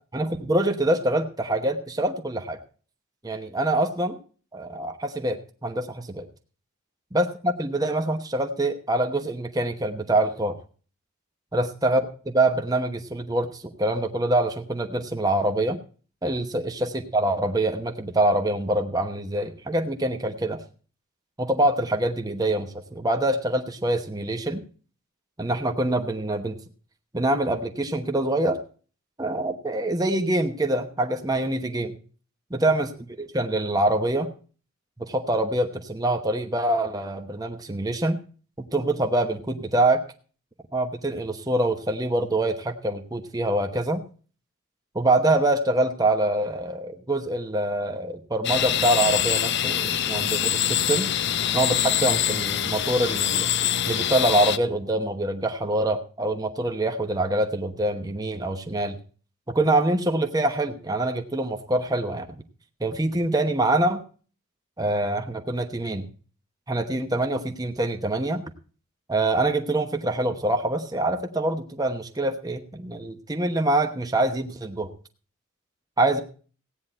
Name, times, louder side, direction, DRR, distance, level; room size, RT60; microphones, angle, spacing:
voice 1, 0.1-2.6 3.2-4.2 4.5-6.3 7.1-10.5 11.5-15.8 16.2-20.6 21.4-24.6 25.4-26.6 27.1-28.6 29.2-31.9 32.5-32.9 33.2-34.3 35.0-38.2 38.6-40.0 40.7-44.0 44.9-51.1 51.5-53.5 53.9-58.9 59.5-62.3 62.8-64.0 64.8-66.0 66.7-68.4 69.1-74.9 76.0-76.2, right 1 dB, 20° right, 5 dB, 1.0 m, -25 dB
sound 1, 48.4-54.6, left 10 dB, 55° left, 0.6 m, -24 dB
16.0 x 9.6 x 4.3 m, 0.40 s
head